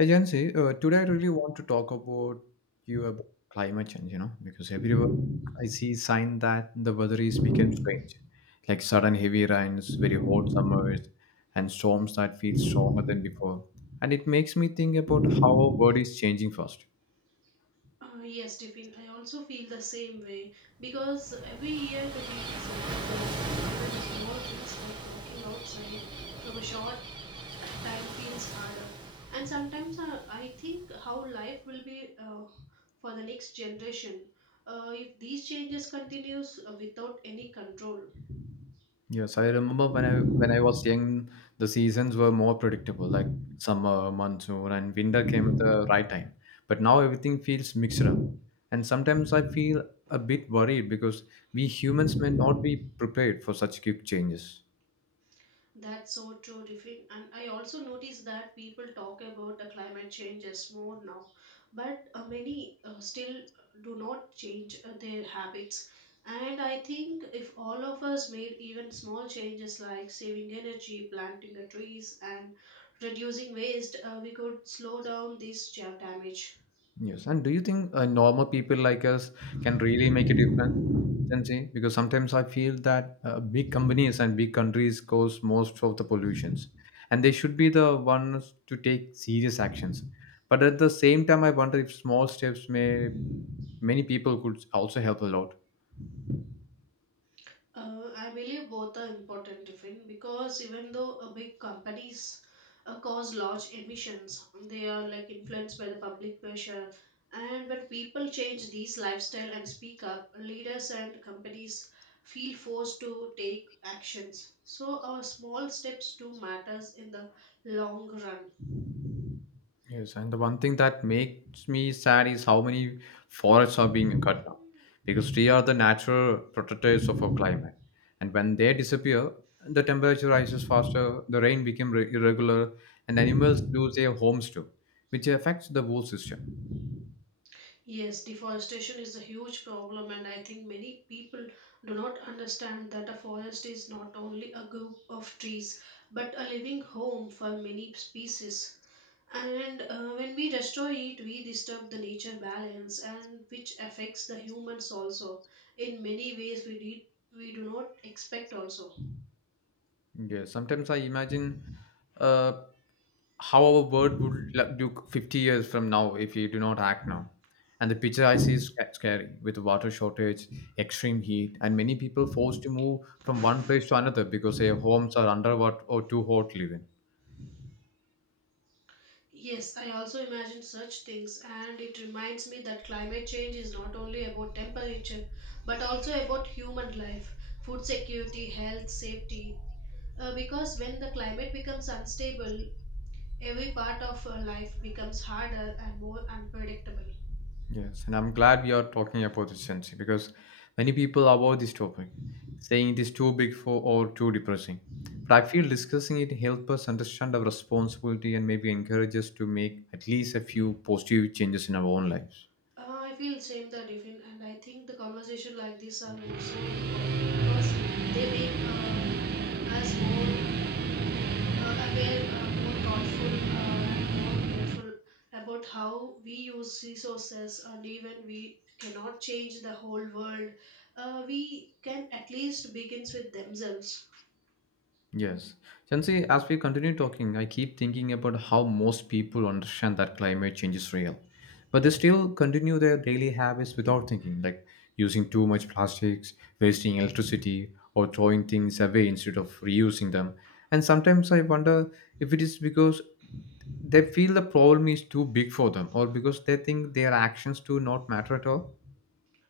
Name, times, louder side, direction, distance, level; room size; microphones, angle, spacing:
voice 1, 0.0-2.4 2.9-3.2 3.5-5.1 5.6-8.0 8.7-11.0 11.6-13.6 14.0-16.8 39.1-43.3 43.6-46.3 46.7-48.2 48.7-49.8 50.1-51.2 51.5-54.5 77.0-80.7 81.3-86.6 87.0-88.4 88.7-90.0 90.5-93.1 93.8-95.5 119.9-121.4 121.7-124.4 125.1-127.7 128.2-129.3 129.6-132.7 133.1-134.6 135.1-136.4 160.1-161.5 162.2-162.7 163.4-167.3 167.8-168.7 169.0-170.5 170.8-173.0 173.3-176.8 197.7-202.1 202.7-204.8 205.3-212.3 235.1-235.5 235.9-241.2 241.7-244.5 245.0-246.3 246.6-247.7 248.0-250.3 250.7-251.9 252.2-253.0 253.8-258.6, left 5 dB, 70° left, 0.5 m, -26 dB
voice 2, 4.8-5.7 7.3-8.0 9.9-11.0 12.5-13.4 15.1-15.9 18.0-26.9 27.6-32.6 33.0-34.2 34.7-38.6 39.9-40.9 42.9-43.4 45.1-46.0 47.9-48.3 49.1-49.8 51.9-52.8 55.7-63.4 63.7-76.5 79.5-81.5 83.6-84.0 86.2-86.6 89.6-90.1 92.8-93.8 96.0-96.6 97.7-119.4 123.8-124.3 125.0-125.4 126.9-127.6 130.5-131.0 133.1-133.8 136.3-137.1 137.5-157.0 157.3-157.8 158.2-159.2 161.3-161.8 164.0-164.4 167.0-167.2 168.3-168.6 170.5-170.6 172.2-172.6 173.3-173.7 174.5-174.8 177.3-177.7 179.0-189.7 190.2-192.7 193.4-197.1 202.1-202.4 204.8-205.3 212.8-219.2 219.6-220.4 221.6-228.5 228.8-234.2 247.2-247.3 253.4-253.9 258.2-258.3, right 1 dB, 75° right, 2.1 m, -36 dB
Gull seagull / Waves surf, 20.9-31.5, right 2 dB, 20° right, 1.3 m, -39 dB
sound 1, 182.8-198.6, equal, 40° left, 4.0 m, -40 dB
Guitar, 216.1-224.8, right 4 dB, 45° right, 0.4 m, -30 dB
7.5 x 7.3 x 3.1 m
head